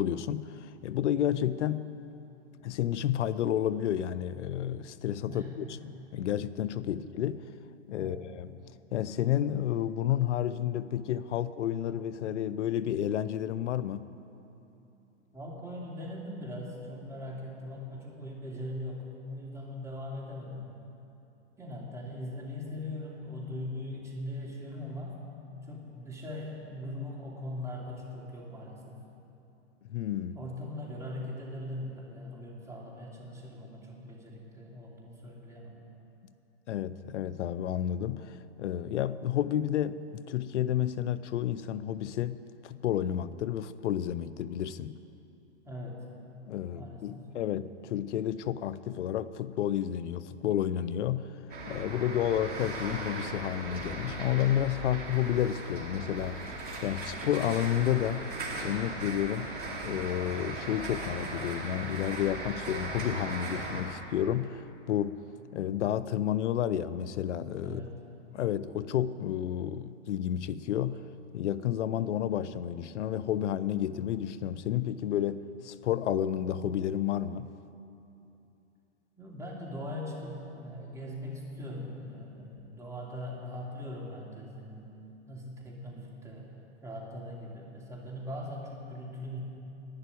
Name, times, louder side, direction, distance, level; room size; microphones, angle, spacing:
voice 1, 0.0-1.9 2.6-5.7 6.1-7.4 7.9-8.6 8.9-14.1 29.9-30.4 36.7-45.0 46.5-51.3 51.7-56.5 56.8-58.3 58.6-59.5 59.8-65.2 65.5-67.8 68.3-71.0 71.3-77.5, left 11 dB, 75° left, 0.7 m, -31 dB
voice 2, 5.2-5.7 8.0-8.3 15.3-20.8 21.6-25.2 25.6-29.0 30.3-35.8 45.7-46.0 46.7-47.4 67.6-67.9 79.2-84.9 85.3-86.5 86.8-89.4, left 1 dB, 10° right, 2.6 m, -40 dB
sound 1, 51.5-63.8, right 2 dB, 25° right, 2.8 m, -38 dB
12.0 x 10.0 x 8.5 m
hypercardioid pair, 125°, 35 cm